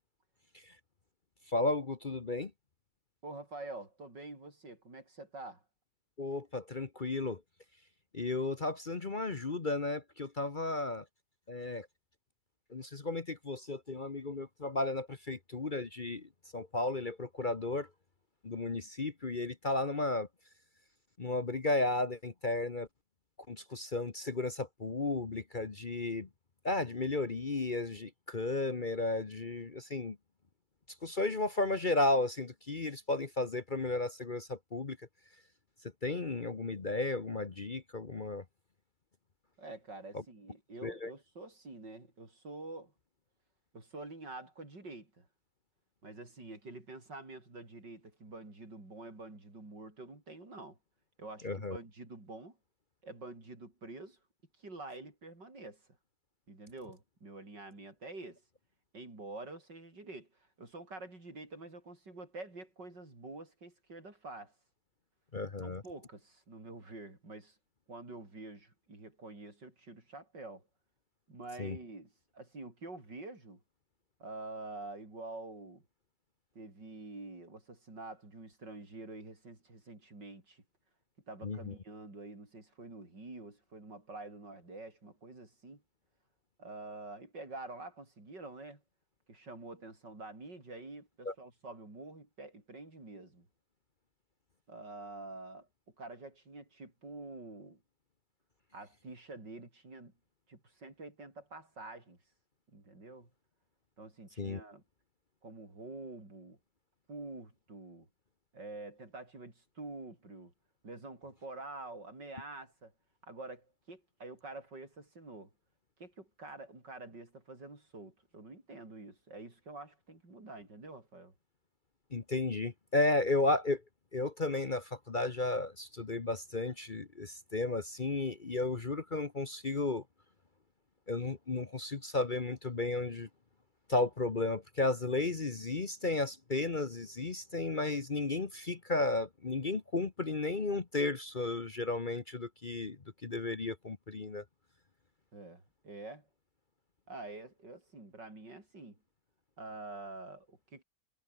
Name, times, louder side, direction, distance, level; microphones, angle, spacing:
voice 1, 1.5-2.5 6.2-7.4 8.1-11.0 11.5-11.9 12.7-17.9 18.4-20.3 21.2-22.9 23.5-26.3 26.6-30.2 31.0-35.0 36.0-38.4 40.8-41.1 51.4-51.8 65.3-65.8 71.6-71.8 81.4-81.7 91.2-91.3 104.4-104.6 122.1-123.8 124.1-130.0 131.1-133.3 133.9-143.0 143.2-144.4, left 2 dB, 30° left, 1.2 m, -34 dB
voice 2, 3.2-5.6 39.6-42.9 43.7-45.3 46.0-50.8 51.2-52.6 53.0-54.2 54.6-55.9 56.5-58.4 58.9-64.5 65.6-67.6 67.9-70.7 71.3-73.6 74.2-75.8 76.6-80.6 81.3-85.8 86.6-88.8 89.3-93.5 94.7-95.7 96.0-97.8 98.7-100.1 100.5-102.2 102.7-103.3 104.0-104.8 105.4-106.6 107.1-108.1 108.5-110.5 110.8-112.9 113.2-115.5 116.0-121.3 145.3-146.3 147.1-149.0 149.6-150.8, right 2 dB, 85° right, 7.1 m, -47 dB
omnidirectional pair, 1.8 m